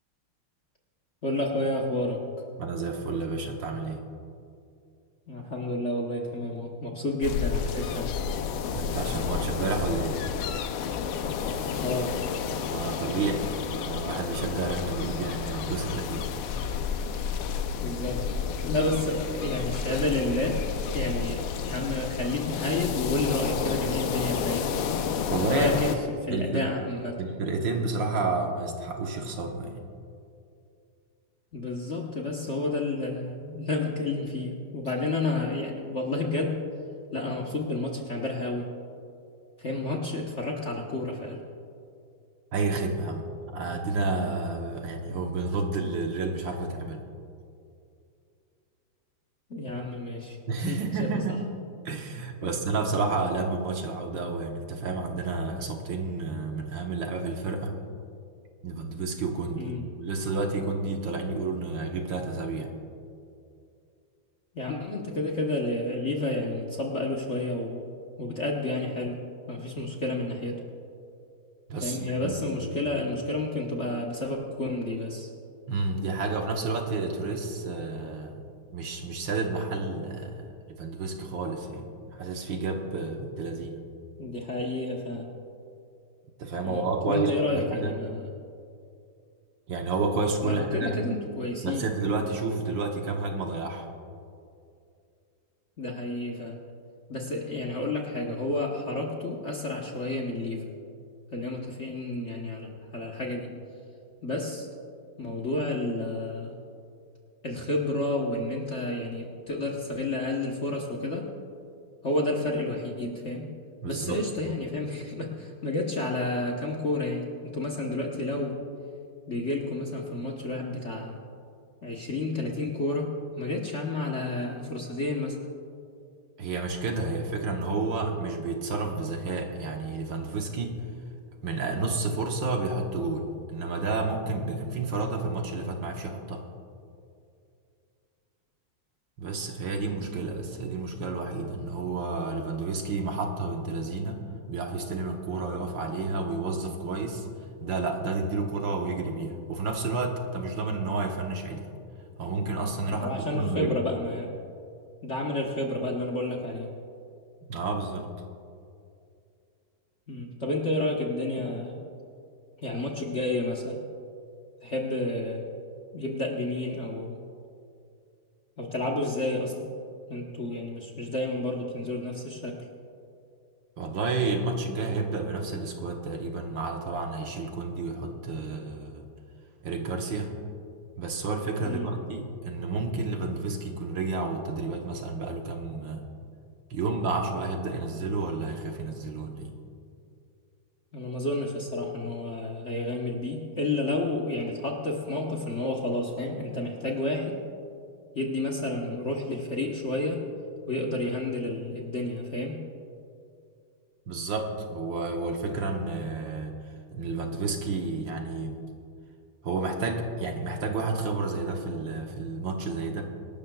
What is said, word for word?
بقول لك ايه اخبارك؟ انا زي الفل يا باشا، انت عامل ايه؟ الحمد لله، والله تمام أهو. مبسوط جدا على فكرة. انت عشان ماتش امبارح ولا ايه؟ اه. آه، طبيعي. واحد بيشجع ريال مدريد يعني هيتبسط اكيد. بالظبط. لا بس يعني الشهادة لله. يعني انا خليك محايد وقول لي رأيك كده من ايه الدنيا هناك. والله رأيك ايه يعني في في الأداء الفرق عامة؟ الفرقتين بصراحة ما يستحقوش يخسروا يعني. بالظبط، بس هو ده اللي اللي انا بتكلم فيه. وبعدين انا يعني والله بجد. لا انا مبسوط بالماتش بتاع امبارح قوي. فاهم؟ ماتش اتفرجت على كورة فعلا. اي خدمة يا عم، ادينا يعني هو بنرد اللي الريال مش عارفة تعمله. يا عم ماشي اللي انت شايفه صح. بس انا بصراحة قلقان من ماتش العودة أوي، يعني انت فاهم عندنا اصابتين من اهم اللعيبة في الفرقة، ليفاندوفسكي وكوندي، امم ولسه دلوقتي كوندي طالعين يقولوا انه هيغيب ثلاث اسابيع. يا عم انت كده كده ل- ليفا يعني متصاب بقاله شوية و... وبتأدي يعني حلو. فمفيش مشكلة من ناحيته. بس فاهم؟ هي بس المشكلة المشكلة ممكن تبقى بسبب كوندي بس. امم دي حاجة، وفي نفس الوقت توريس آه، مش مش سادد محل آه، ليفاندوفسكي خالص، يعني حاسس فيه جاب آه، بنت لذينه. دي حقيقة فعلا. انت فاهم هو مم. اه طب كويس انت ايه وكل رأيك عن حاجة، يعني هو كويس وكل ما كده كده حاجة. انتوا بس انت كويسين. دلوقتي شوف دلوقتي كام هجمة ضيعها. ده حقيقي فعلا. بس يعني هقول لك حاجة، هو حركته أسرع شوية من ليفا. خلينا متفقين يعني على على الحاجة دي. بس موضوع الخبرة وإن أنت يعني تقدر تستغل أقل الفرص وكده. هو ده الفرق الوحيد. فاهم؟ بس بالظبط. قشطة يعني. فاهم؟ ما ما جاتش على كام كورة. يعني انتوا مثلا دلوقتي لو بيجيلكوا مثلا في الماتش الواحد بتاع عشرين تلاتين كورة، ما جاتش يا عم على فرصتين مثلا. هي مش كده، هي الفكرة ان هو مش بيتصرف بذكاء، يعني ليفاندوفسكي من نص فرصة بيحط جول، انما ده ممكن كان في انفرادة في الماتش اللي فات ما عرفش يحطها. بس فهي دي المشكلة، بس هي دي المشكلة الوحيدة ان هو ليفاندوفسكي محطة بنت لذينة، بيعرف يستلم الكورة ويقف عليها ويوظف كويس. ده لا، ده تديله كورة ويجري بيها، وفي نفس الوقت انت مش ضامن ان هو هيفنش عدل. هو ممكن اصلا يروح هو عشان بالكورة الخبرة بقى، ويجري. ما ده عامل الخبرة بقى اللي أنا بقول لك عليه. اه بالظبط. مم. طب أنت إيه رأيك الدنيا؟ يعني الماتش الجاي مثلا تحب يبدأ بمين، أو أو تلعبوا إزاي أصلا؟ انتوا يعني مش مش دايما برضه بتنزلوا بنفس الشكل. والله الماتش الجاي هيبدأ بنفس السكواد تقريبا، ما عدا طبعا هيشيل كوندي ويحط آه، إيريك جارسيا. بس هو الفكرة مم. دلوقتي إن ممكن ليفاندوفسكي يكون رجع والتدريبات مثلا بقاله كام يوم، بقى عشرة هيبدأ ينزله ولا هيخاف ينزله ولا إيه؟ انا ما اظنش الصراحه ان هو هيغامر بيه الا لو يعني اتحط في موقف ان هو خلاص. فاهم؟ انت محتاج واحد يدي مثلا روح للفريق شويه ويقدر يهندل ال- الدنيا. فاهم؟ بالظبط. هو هو الفكرة إن إن ليفاندوفسكي يعني هو محتاج، يعني محتاج واحد خبرة زي ده في ال- في الماتش زي ده.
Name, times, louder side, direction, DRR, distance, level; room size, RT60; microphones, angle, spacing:
voice 1, 1.2-2.3 5.3-8.1 11.2-12.2 15.1-15.3 17.3-17.4 17.8-20.6 20.9-24.9 25.3-27.2 31.5-36.6 37.1-38.7 39.6-41.4 49.5-50.4 50.6-51.2 52.4-52.5 59.5-59.8 64.5-67.9 68.2-69.2 69.5-70.6 71.8-75.3 84.2-85.3 86.6-88.3 90.4-91.9 95.8-96.6 97.1-100.7 101.3-103.5 104.2-104.7 105.2-106.6 107.4-111.3 112.0-113.5 113.8-118.6 119.3-121.2 121.8-125.4 152.9-154.3 155.0-156.7 160.1-161.8 162.6-163.8 164.6-165.5 165.9-167.2 168.6-169.7 170.1-172.6 181.6-181.9 190.9-197.4 198.1-200.2 200.7-202.6, left 2 dB, 40° left, 0 dB, 1.1 m, -30 dB
voice 2, 2.6-4.0 8.7-10.2 12.7-16.3 25.3-26.0 26.3-26.6 27.2-29.8 42.5-47.0 50.5-51.4 51.8-57.8 58.6-59.7 60.0-62.7 71.7-72.8 75.7-78.4 78.7-80.5 80.8-83.8 86.4-87.9 89.7-91.0 91.6-93.9 113.8-114.2 126.4-130.8 131.4-136.4 139.2-144.2 144.5-147.3 147.6-151.7 152.2-153.7 157.5-158.1 173.8-179.0 179.6-180.3 181.0-186.1 186.7-189.5 204.1-206.6 206.9-208.6 209.4-213.0, right 3 dB, 65° right, 3 dB, 1.7 m, -30 dB
sound 1, 7.2-26.0, left 7 dB, 80° left, 1.6 m, -31 dB
25.5 x 12.5 x 2.3 m, 2.4 s
omnidirectional pair, 2.4 m